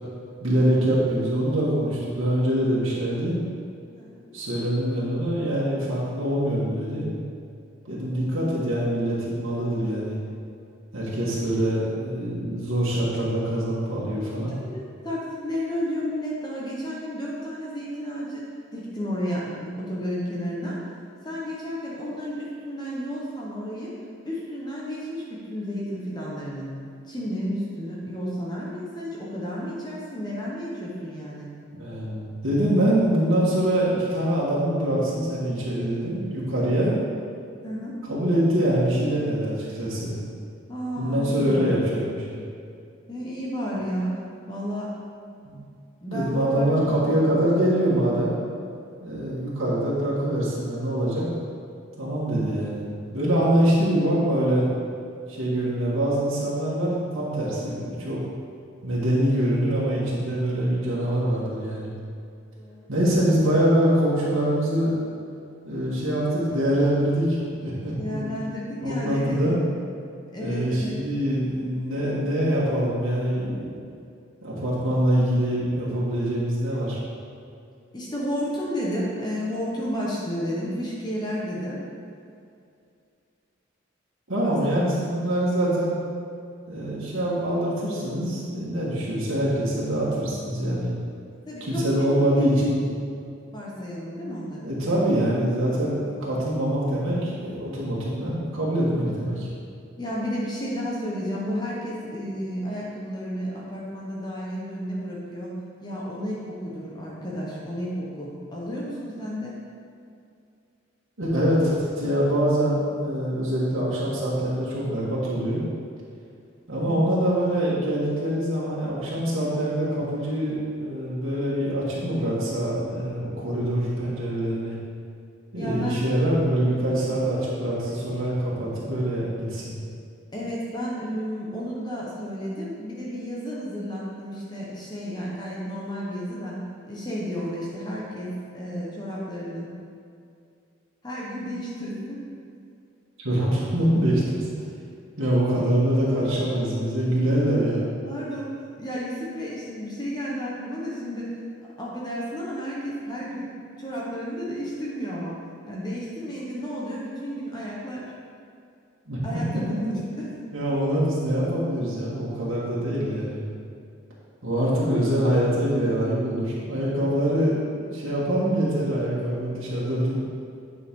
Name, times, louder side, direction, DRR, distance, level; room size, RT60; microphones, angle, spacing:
voice 1, 0.4-3.4 4.3-7.1 7.9-10.2 10.9-14.6 31.8-36.9 38.1-40.2 41.0-42.3 45.5-45.6 46.1-48.3 49.0-51.3 52.0-52.9 53.1-54.6 55.3-58.2 58.8-61.9 62.9-64.9 65.6-68.3 68.8-69.6 70.4-73.8 74.4-77.0 84.3-86.0 86.7-90.9 91.6-92.9 94.6-99.5 111.2-115.7 116.7-124.8 125.5-129.8 143.2-144.4 145.2-147.9 159.1-159.2 159.8-159.9 160.5-163.4 164.4-167.5 167.8-170.2, right 1 dB, 85° right, -7 dB, 1.8 m, -24 dB
voice 2, 3.9-4.3 14.5-20.8 21.2-23.9 24.2-31.5 37.6-38.0 40.7-41.8 43.1-44.2 44.5-44.9 46.0-47.0 62.6-62.9 68.0-69.4 70.3-71.0 77.9-81.8 84.4-84.7 91.5-92.1 92.3-92.6 93.5-94.7 100.0-109.6 116.8-117.0 125.6-126.0 130.3-136.6 136.8-139.7 141.0-142.2 148.0-148.5 148.8-151.3 151.8-153.5 153.8-155.4 155.7-158.0 159.2-160.3, equal, 20° left, -5 dB, 1.1 m, -32 dB
10.0 x 5.6 x 3.8 m, 2.4 s
head